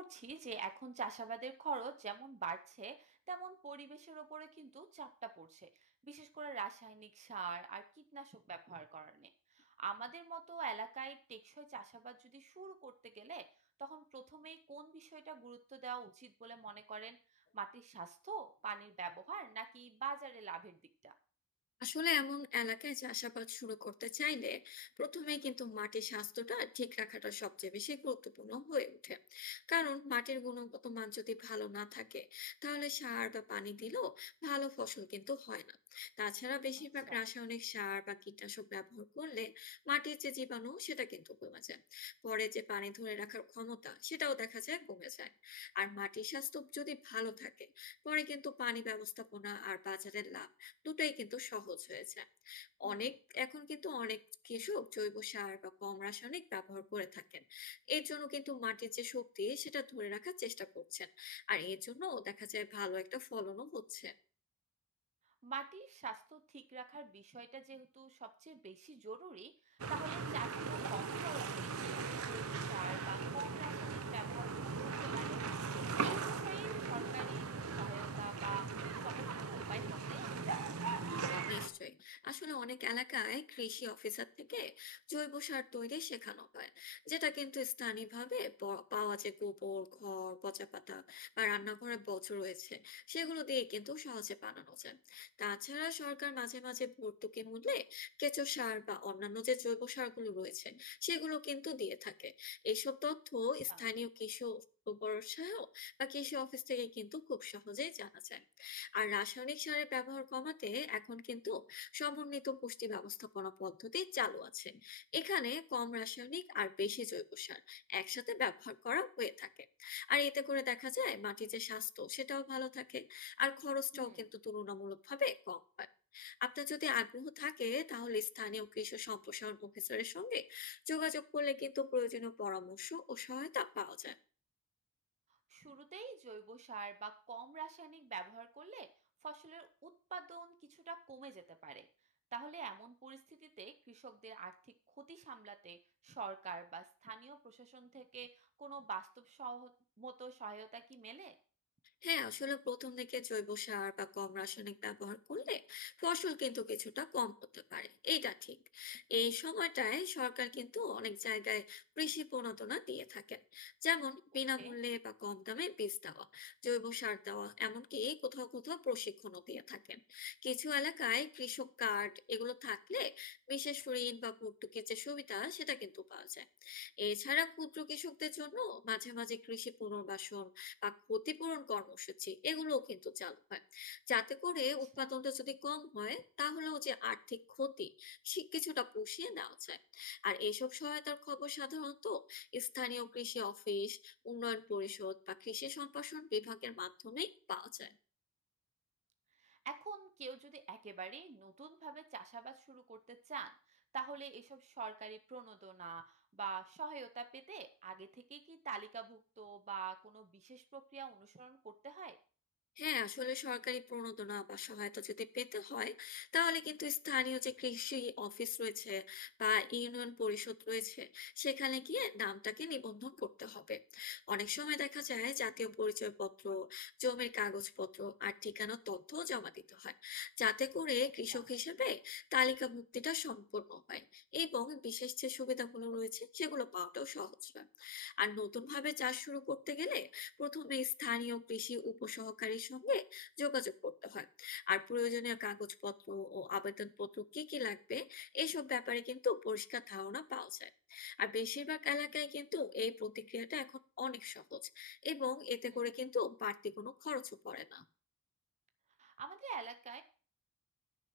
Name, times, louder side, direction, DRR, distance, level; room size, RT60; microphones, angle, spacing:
voice 1, 0.0-9.3 9.5-13.4 13.8-20.8 21.0-21.1 37.1-37.2 52.8-53.1 65.4-75.4 76.0-78.7 78.9-81.0 123.9-124.2 135.5-138.9 139.2-141.9 142.3-144.5 144.9-145.8 146.0-149.7 150.0-151.3 164.6-164.7 185.0-185.1 199.4-212.2 255.7-255.8 259.0-260.0, right 5 dB, 30° right, 9 dB, 0.6 m, -46 dB
voice 2, 21.8-35.7 35.9-64.1 81.5-119.5 119.8-125.9 126.1-134.2 152.0-197.9 212.8-257.8, left 6 dB, 40° left, 18 dB, 0.4 m, -39 dB
sound 1, 69.8-81.7, right 4 dB, 80° right, 0.8 m, -39 dB
10.5 x 6.1 x 5.9 m, 0.39 s
head